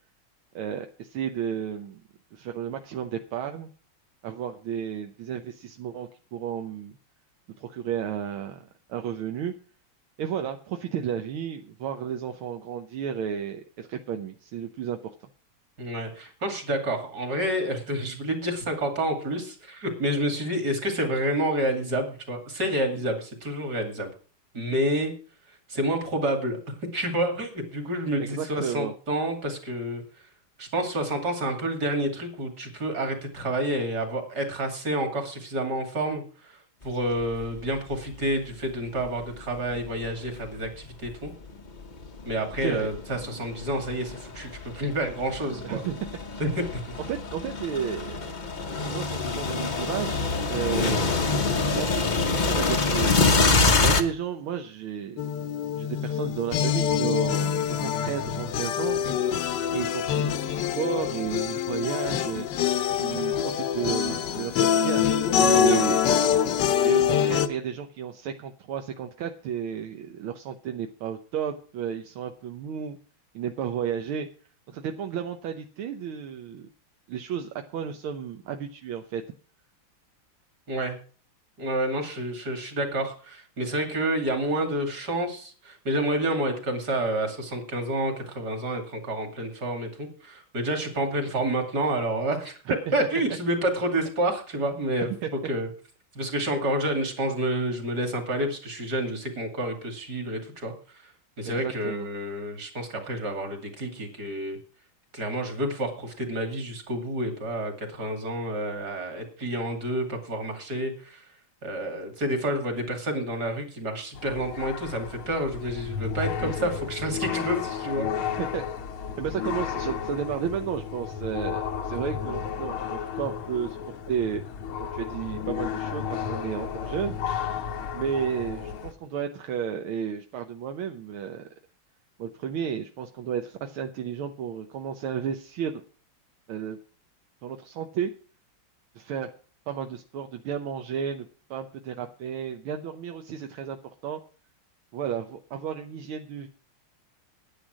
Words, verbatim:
Euh, essayer de faire le maximum d'épargne, avoir des, des investissements qui pourront nous procurer un, un revenu. Et voilà, profiter de la vie, voir les enfants grandir et être épanoui. C'est le plus important. Ouais. Non, je suis d'accord. En vrai, je voulais te dire cinquante ans en plus, mais je me suis dit, est-ce que c'est vraiment réalisable, tu vois? C'est réalisable, c'est toujours réalisable. Mais c'est moins probable, tu vois? Du coup, je me dis Exactement. soixante ans parce que je pense que soixante ans, c'est un peu le dernier truc où tu peux arrêter de travailler et avoir, être assez encore suffisamment en forme pour euh, bien profiter du fait de ne pas avoir de travail, voyager, faire des activités et tout. Mais après, C'est vrai. euh, ça, soixante-dix ans, ça y est, c'est foutu, tu peux plus faire grand-chose, quoi. En fait, en fait les- moi, quand je vois mon entourage, euh, on se discute avec les... Il y a des gens, moi j'ai j'ai des personnes dans la famille qui ont soixante treize, soixante quinze ans et ils font toujours du sport, ils voyagent, ils profitent de, de leur quotidien. Et, et au contraire, il y a des gens qui ont cinquante-trois, cinquante-quatre et leur santé n'est pas au top, euh, ils sont un peu mous, ils n'aiment pas voyager. Donc ça dépend de la mentalité, de les choses à quoi nous sommes habitués en fait. Ouais. Ouais, non, je, je, je suis d'accord. Mais c'est vrai qu'il y a moins de chances. Mais j'aimerais bien, moi, être comme ça euh, à soixante-quinze ans, quatre-vingts ans, être encore en pleine forme et tout. Mais déjà, je suis pas en pleine forme maintenant, alors euh, je mets pas trop d'espoir, tu vois. Mais euh, faut que... C'est parce que je suis encore jeune, je pense que je me, je me laisse un peu aller parce que je suis jeune, je sais que mon corps, il peut suivre et tout, tu vois. Mais c'est vrai que Exactement. euh, je pense qu'après, je vais avoir le déclic et que clairement, je veux pouvoir profiter de ma vie jusqu'au bout et pas à quatre-vingts ans, euh, à être plié en deux, pas pouvoir marcher. Euh, tu sais, des fois, je vois des personnes dans la rue qui marchent super lentement et tout, ça me fait peur. Je me dis, je veux pas être comme ça, faut que je fasse quelque chose, tu vois. Eh ben ça commence, ça, ça démarre dès maintenant, je pense. Euh, c'est vrai que notre, notre corps peut supporter, comme tu as dit, pas mal de choses parce qu'on est encore jeune. Mais je pense qu'on doit être, euh, et je parle de moi-même, euh, moi le premier, je pense qu'on doit être assez intelligent pour commencer à investir euh, dans notre santé, de faire pas mal de sport, de bien manger, ne pas un peu déraper, bien dormir aussi, c'est très important. Voilà, vo- avoir une hygiène de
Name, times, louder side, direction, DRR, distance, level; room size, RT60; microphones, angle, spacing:
voice 1, 0.6-2.0 2.3-3.7 4.2-6.9 7.6-8.6 8.9-9.5 10.2-15.1 28.2-28.9 42.6-42.9 45.6-46.1 47.1-48.3 48.9-53.1 53.8-55.5 55.8-59.0 59.7-62.5 63.0-65.1 65.4-66.0 66.8-73.0 73.4-74.3 74.7-76.7 77.1-79.2 92.7-92.8 95.0-95.3 101.5-102.1 116.4-116.7 118.4-118.7 119.2-123.8 124.1-124.4 124.8-127.1 127.9-131.4 132.2-135.8 136.5-136.8 137.4-138.1 139.0-139.3 139.7-143.8 144.0-144.2 144.9-146.5, right 8 dB, 80° right, 6 dB, 1.7 m, -32 dB
voice 2, 15.8-24.1 24.5-25.1 25.7-30.3 30.6-41.3 42.3-45.8 46.4-47.0 65.5-65.8 80.7-81.0 81.6-92.6 92.9-95.1 95.5-95.7 96.1-100.7 101.0-101.1 101.4-104.6 105.1-111.2 111.6-118.3, right 1 dB, 50° right, 4 dB, 3.1 m, -29 dB
sound 1, 37.2-37.4 37.9-38.0 39.0-40.7 41.3-54.0, left 3 dB, 45° left, 0.6 m, -26 dB
sound 2, 55.2-67.5, left 9 dB, 65° left, 1.3 m, -25 dB
sound 3, 114.2-128.9, left 8 dB, 90° left, 1.9 m, -33 dB
10.5 x 9.8 x 6.2 m, 0.40 s
omnidirectional pair, 2.3 m